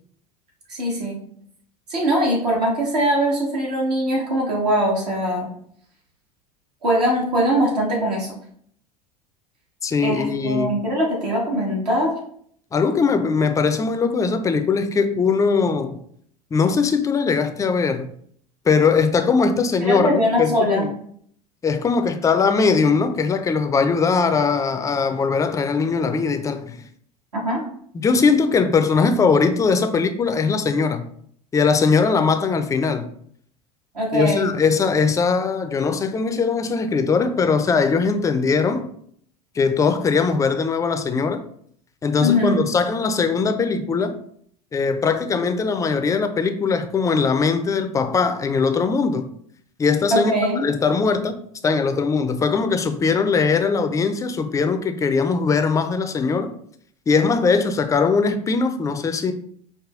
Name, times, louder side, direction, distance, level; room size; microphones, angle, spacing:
voice 1, 0.7-1.2 1.9-5.5 6.8-8.4 10.0-12.1 19.8-20.9 27.3-27.6 33.9-34.5 42.2-42.7 50.1-50.6, equal, 80° right, 1.3 m, -21 dB
voice 2, 9.8-10.8 12.7-16.0 16.5-18.1 18.7-20.9 21.6-26.8 27.9-31.1 31.5-33.1 34.1-38.9 39.6-41.4 42.0-44.2 44.7-49.2 49.8-51.4 51.6-56.5 57.1-59.3, left 5 dB, 15° left, 0.3 m, -20 dB
4.8 x 2.2 x 2.4 m
hypercardioid pair, 80°, 20 cm